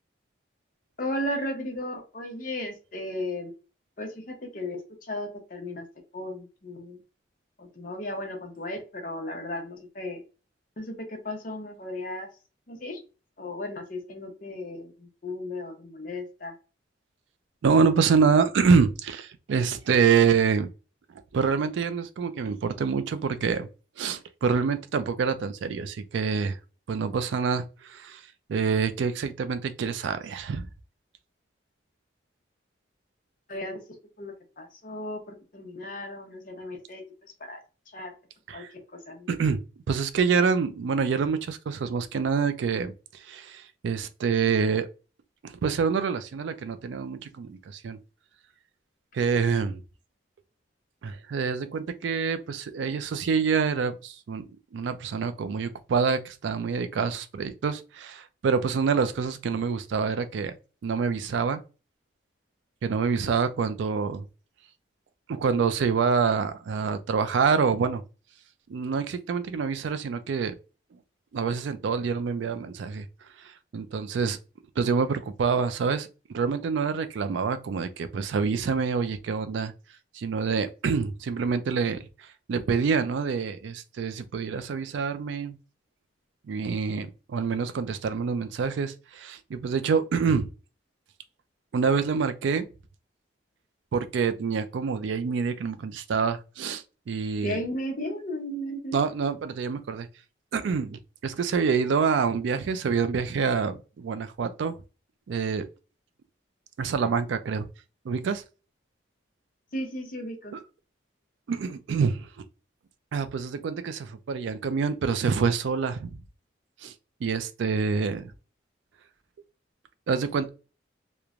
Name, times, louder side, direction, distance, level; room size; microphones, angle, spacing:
voice 1, 1.0-3.5 4.0-5.9 6.1-7.0 7.6-10.2 10.8-12.3 12.7-13.0 13.4-16.5 33.5-37.6 37.9-38.1 38.5-39.3 97.4-99.0 109.7-110.6, left 1 dB, 45° left, 0.7 m, -35 dB
voice 2, 17.6-20.7 21.3-23.7 24.0-26.6 26.9-28.2 28.5-30.7 38.5-38.7 39.3-39.6 39.9-42.9 43.2-44.9 45.4-48.0 49.1-49.8 51.0-54.5 54.7-60.5 60.8-61.6 62.8-64.2 65.3-68.0 68.7-70.5 71.3-73.1 73.4-74.4 74.8-79.7 80.1-85.6 86.5-90.5 91.7-92.6 93.9-97.6 98.9-100.1 100.5-104.8 105.3-105.7 106.8-107.7 108.1-108.4 110.5-110.6 111.5-112.3 113.1-116.2 116.8-116.9 117.2-118.3 120.1-120.5, right 5 dB, 70° right, 0.3 m, -26 dB
3.0 x 2.1 x 2.4 m
head